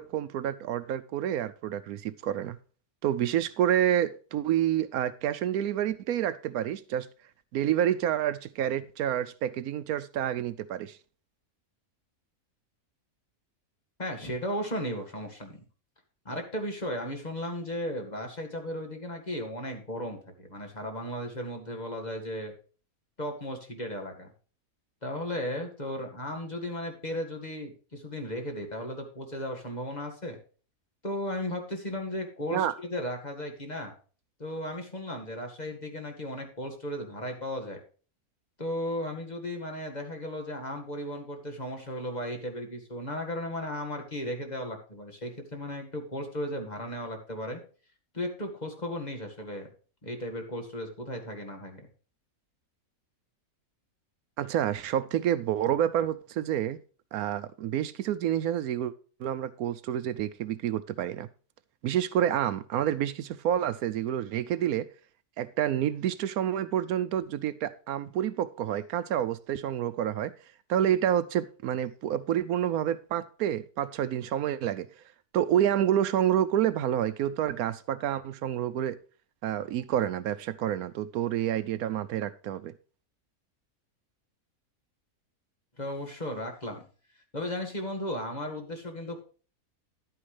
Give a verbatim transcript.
এরকম product order করে আর product receive করে না। তো বিশেষ করে তুই ক্যাশ অন ডেলিভারিতেই রাখতে পারিস, just delivery charge, carat charge, packaging চার্জটা আগে নিতে পারিস। হ্যাঁ, সেটা অবশ্য নিব, সমস্যা নেই। আরেকটা বিষয়, আমি শুনলাম যে রাজশাহী চাপের ওইদিকে নাকি অনেক গরম থাকে, মানে সারা বাংলাদেশের মধ্যে বলা যায় যে টপ মোস্ট হিটেড এলাকা। তাহলে তোর আম যদি মানে পেরে যদি কিছুদিন রেখে দেয় তাহলে তো পচে যাওয়ার সম্ভাবনা আছে। তো আমি ভাবতেছিলাম যে কোল্ড না, স্টোরেজে রাখা যায় কিনা। তো আমি শুনলাম যে রাজশাহীর দিকে নাকি অনেক কোল্ড স্টোরেজ ভাড়ায় পাওয়া যায়। তো আমি যদি মানে দেখা গেল যে আম পরিবহন করতে সমস্যা হলো বা এই টাইপের কিছু নানা কারণে মানে আম আর কি রেখে দেওয়া লাগতে পারে, সেই ক্ষেত্রে মানে একটু কোল্ড স্টোরেজে ভাড়া নেওয়া লাগতে পারে। তুই একটু খোঁজ খবর নিস আসলে এই টাইপের কোল্ড স্টোরেজ কোথায় থাকে না থাকে। আচ্ছা, সব থেকে বড় ব্যাপার হচ্ছে যে আহ, বেশ কিছু জিনিস আছে যেগুলো আমরা কোল্ড স্টোরেজে রেখে বিক্রি করতে পারি না। বিশেষ করে আম, আমাদের বেশ কিছু ফল আছে যেগুলো রেখে দিলে একটা নির্দিষ্ট সময় পর্যন্ত যদি একটা আম পরিপক্ক হয়, কাঁচা অবস্থায় সংগ্রহ করা হয়, তাহলে এটা হচ্ছে মানে প- পরিপূর্ণভাবে পাকতে পাঁচ ছয় দিন সময় লাগে। তো ওই আমগুলো সংগ্রহ করলে ভালো হয়। কেউ তো আর গাছ পাকা আম সংগ্রহ করে আহ, ই করে না, ব্যবসা করে না। তো তোর এই আইডিয়াটা মাথায় রাখতে হবে। এটা অবশ্য রাখলাম। তবে জানিস কি বন্ধু, আমার উদ্দেশ্য কিন্তু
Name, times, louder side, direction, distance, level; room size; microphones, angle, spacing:
voice 1, 0.0-2.6 3.0-7.1 7.5-11.0 32.5-32.7 54.4-56.8 57.1-58.9 59.2-61.3 61.8-64.9 65.4-70.3 70.7-74.9 75.3-79.0 79.4-82.7, right 10 dB, 75° right, 1.1 m, -28 dB
voice 2, 14.0-15.6 16.3-22.5 23.2-24.3 25.0-30.4 31.0-33.9 34.4-37.8 38.6-47.6 48.1-49.7 50.0-51.9 85.8-86.8 87.3-89.2, left 1 dB, 30° left, 2.1 m, -35 dB
11.0 x 9.3 x 3.2 m
omnidirectional pair, 1.6 m